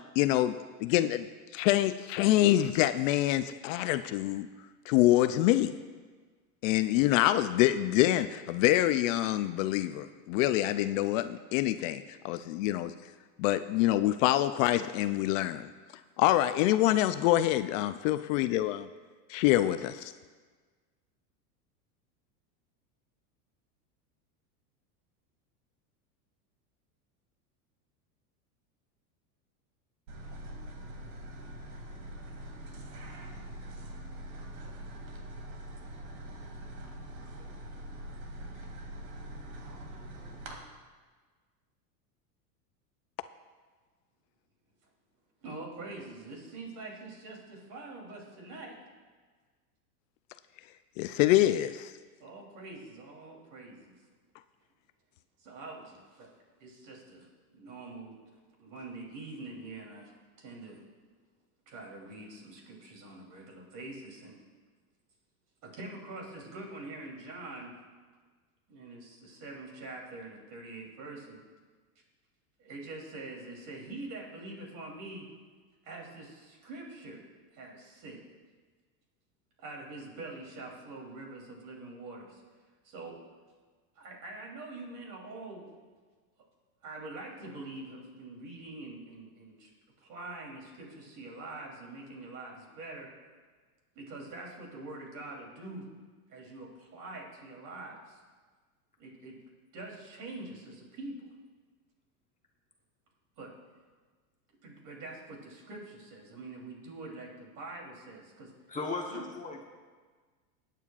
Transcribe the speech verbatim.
you know, begin to change, change that man's attitude towards me. And, you know, I was then a very young believer. Really, I didn't know anything. I was, you know, but, you know, we follow Christ and we learn. All right. Anyone else, go ahead. Uh, feel free to uh, share with us. Yes, it is. All praises, all praises. So I was, it's just a normal Monday evening here, and I tend to try to read some scriptures on a regular basis. And I came across this good one here in John, and it's the seventh chapter, the thirty-eighth verse. It just says, it said, "He that believeth on me, as the scripture hath said, out of his belly shall flow rivers of living waters." So I, I know you men are all, I would like to believe, have been reading and, and, and applying the scriptures to your lives and making your lives better, because that's what the word of God will do as you apply it to your lives. It, it does change us as a people. But, but that's what the scripture says. I mean, if we do it like the Bible says, because. So what's your point?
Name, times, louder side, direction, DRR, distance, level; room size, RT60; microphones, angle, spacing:
voice 1, 0.2-0.5 0.8-1.3 1.5-4.5 4.9-5.7 6.6-12.9 13.4-15.7 16.2-18.9 19.3-20.1 51.0-51.9, left 14 dB, 55° left, 12 dB, 0.5 m, -26 dB
sound 1, 30.1-40.5, right 1 dB, 75° right, 2.5 m, -43 dB
voice 2, 45.4-48.8 52.2-54.0 55.4-56.3 56.6-58.2 58.6-60.8 61.7-64.4 65.6-67.7 68.7-71.4 72.6-75.3 75.8-77.2 77.5-78.3 79.6-82.4 82.8-83.2 83.9-85.7 86.8-89.7 90.0-93.1 93.9-95.9 96.3-98.2 99.0-99.4 99.7-101.3 103.4-103.5 104.6-108.5 109.1-109.2, right 2 dB, 40° right, -1 dB, 3.3 m, -44 dB
voice 3, 108.7-109.7, left 3 dB, 15° left, 0 dB, 1.1 m, -36 dB
20.5 x 9.2 x 2.5 m, 1.4 s
supercardioid pair, 125°, 46 cm